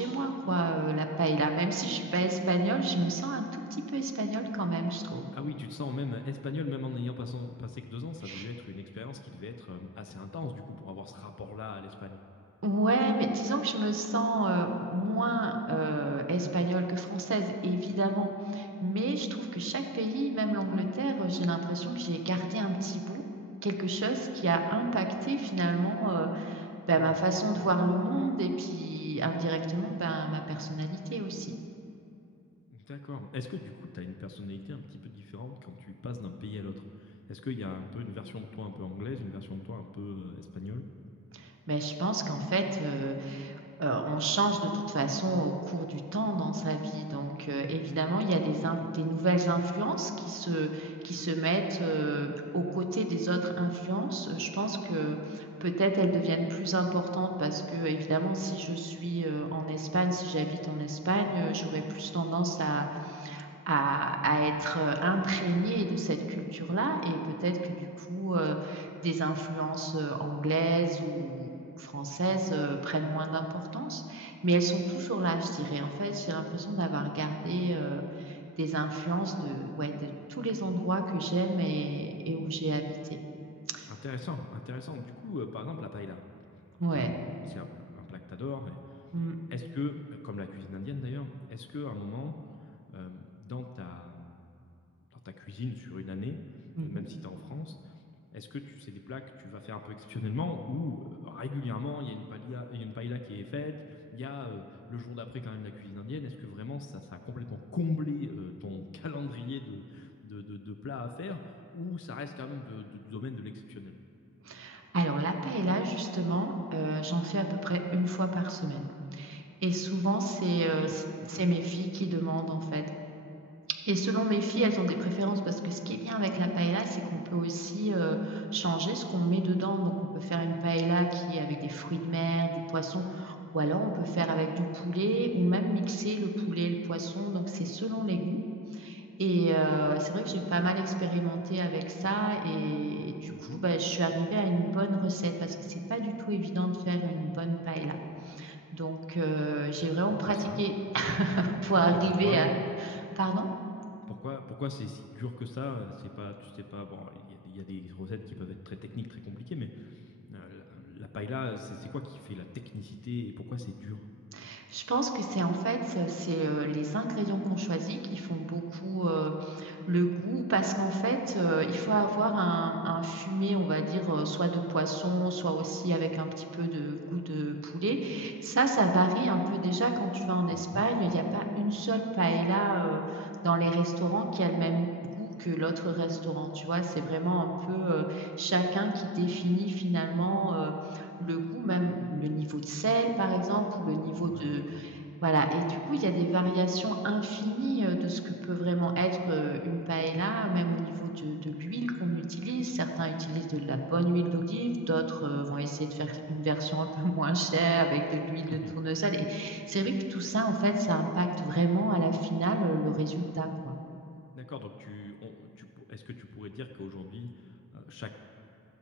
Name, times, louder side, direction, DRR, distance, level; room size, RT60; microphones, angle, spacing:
voice 1, 0.0-3.6 3.9-5.3 8.2-8.4 12.6-23.2 23.6-31.6 41.3-71.5 71.8-73.5 73.7-82.8 83.1-83.2 83.7-83.9 86.8-87.1 89.1-89.4 96.8-97.0 114.5-121.0 121.3-122.8 123.9-138.4 138.7-145.5 145.9-147.9 148.3-153.5 164.3-184.9 185.2-213.8, right 2 dB, 65° right, 5 dB, 0.8 m, -30 dB
voice 2, 5.3-12.2 26.9-27.2 32.7-40.9 64.4-64.7 83.9-86.2 86.9-87.7 87.9-89.1 89.5-92.3 92.6-94.4 95.1-96.4 96.8-97.9 98.3-114.0 120.6-120.9 121.2-121.4 143.3-143.6 150.2-150.6 151.9-152.5 154.1-162.5 162.7-164.1 180.5-180.9 194.2-195.1 208.5-208.7 214.3-218.1, left 3 dB, 60° left, 6 dB, 0.4 m, -39 dB
14.5 x 11.5 x 2.9 m, 2.6 s
head